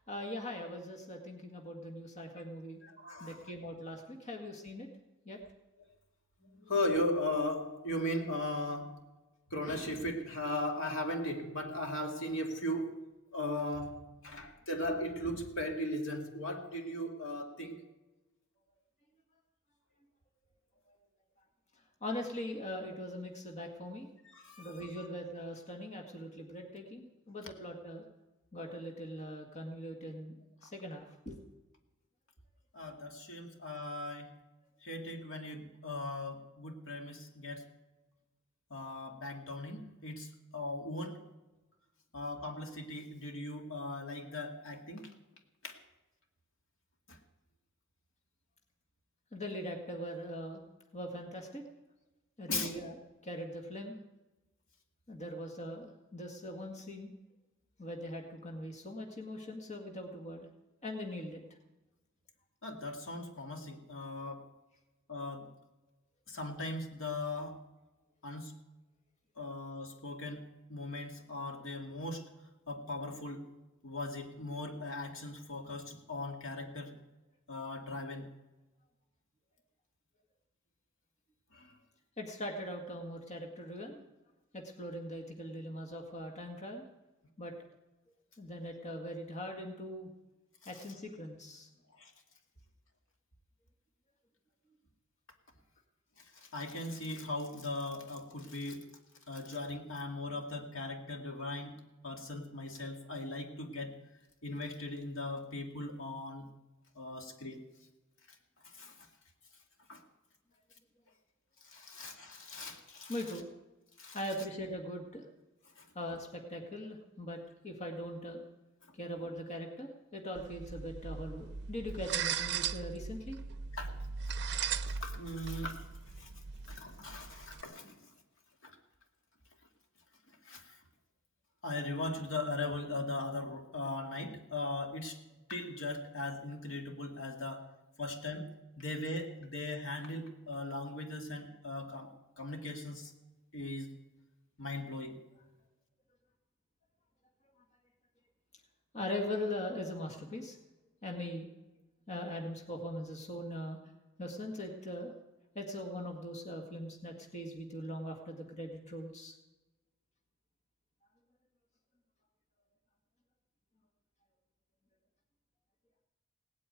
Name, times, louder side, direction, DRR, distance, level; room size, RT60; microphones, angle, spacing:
voice 1, 0.1-2.8 3.1-4.9 5.3-5.4 22.0-24.1 24.6-28.0 28.5-31.4 49.3-50.6 50.9-51.6 52.4-54.0 55.1-57.1 57.8-60.5 60.8-61.4 82.2-84.0 84.5-86.8 87.4-87.5 88.4-90.1 90.7-91.7 113.1-113.4 114.1-115.2 116.0-117.4 117.6-118.4 119.0-123.4 148.9-150.6 151.0-151.5 152.1-153.8 154.2-155.1 155.6-159.3, left 1 dB, 35° left, 1 dB, 1.8 m, -41 dB
voice 2, 2.8-3.5 6.4-9.0 9.5-13.1 13.3-17.8 24.3-25.1 32.7-34.3 34.8-37.7 38.7-41.2 42.1-45.1 45.6-45.7 47.1-47.2 52.5-52.7 62.6-64.4 65.1-65.5 66.3-67.6 68.2-68.5 69.4-72.3 72.7-73.5 73.8-76.9 77.5-78.2 81.5-81.8 90.6-90.7 92.0-92.1 96.4-98.9 99.3-101.8 102.0-103.9 104.4-106.4 107.0-107.6 108.7-108.9 109.9-110.0 111.6-113.2 114.0-114.2 115.8-115.9 123.7-123.9 125.0-125.8 126.2-126.3 126.7-127.9 128.6-128.7 130.5-130.8 131.6-135.2 135.5-137.6 138.0-138.5 138.8-142.1 142.4-143.1 143.5-143.9 144.6-145.2, left 1 dB, 65° left, 2 dB, 2.3 m, -38 dB
sound 1, 120.3-127.6, right 7 dB, 55° right, 0.7 m, -38 dB
18.0 x 8.8 x 9.2 m, 1.1 s
head